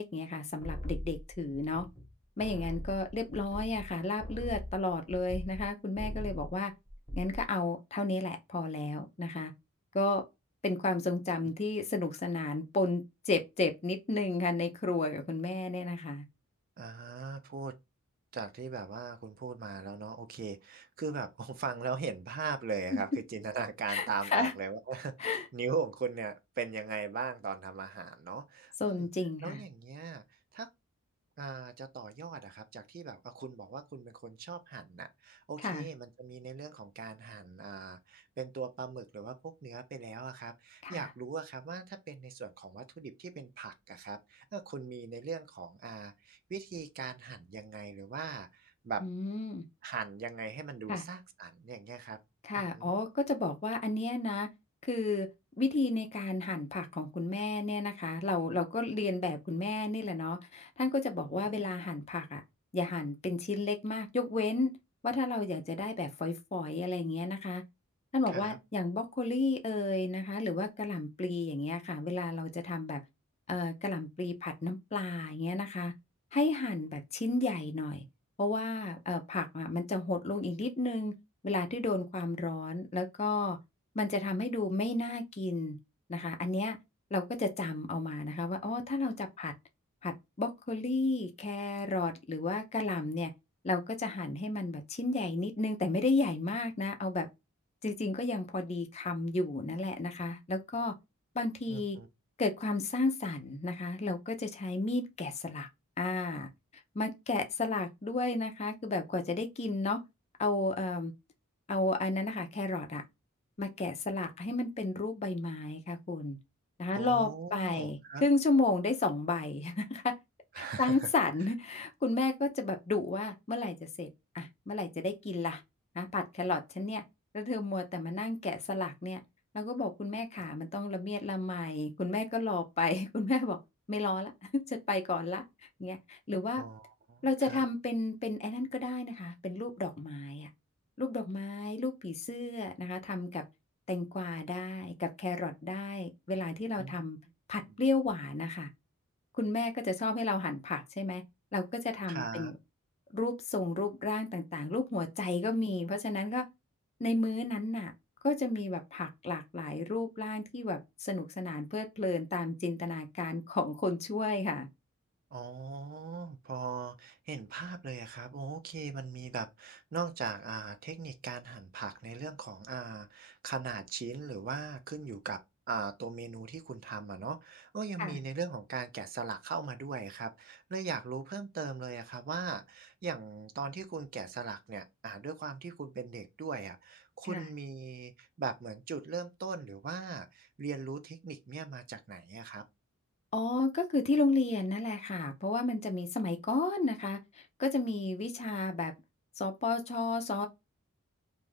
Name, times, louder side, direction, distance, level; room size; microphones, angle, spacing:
voice 1, 0.0-1.9 2.4-6.7 7.1-9.5 9.9-10.2 10.6-16.2 22.9-23.0 23.9-24.1 24.3-24.5 25.2-25.4 28.8-29.6 35.6-35.9 40.8-41.1 49.0-49.6 50.9-51.0 52.4-54.5 54.9-55.3 55.6-62.4 62.7-64.8 65.0-67.6 68.1-73.0 73.5-75.9 76.3-78.0 78.4-81.1 81.4-83.6 84.0-85.8 86.1-86.8 87.1-89.5 90.0-93.3 93.6-97.3 97.8-100.9 101.4-102.0 102.4-105.7 106.0-106.5 107.0-110.0 110.4-111.1 111.7-113.0 113.6-116.4 116.8-120.2 120.6-124.1 124.3-125.6 125.9-127.0 127.3-129.2 129.5-133.6 133.9-135.4 135.8-136.6 137.2-140.5 141.0-143.5 143.9-147.2 147.5-148.7 149.4-151.2 151.5-152.5 153.1-156.4 157.0-157.9 158.2-164.7 178.0-178.1 187.2-187.5 193.3-197.2 197.6-198.9 199.4-200.5, left 3 dB, 30° left, 0.4 m, -32 dB
sound 1, 0.6-2.1 2.4-5.7 6.0-6.5 6.9-7.4, left 1 dB, 10° left, 0.9 m, -40 dB
voice 2, 16.8-17.7 18.3-29.1 29.4-30.2 30.5-30.7 31.4-49.0 49.8-52.2 52.6-52.9 61.6-61.7 68.3-68.6 101.7-102.1 116.9-118.2 120.5-121.1 136.6-137.6 146.8-147.0 152.1-152.5 165.3-175.4 175.7-192.6, right 5 dB, 40° right, 0.3 m, -39 dB
2.5 x 2.4 x 3.2 m
head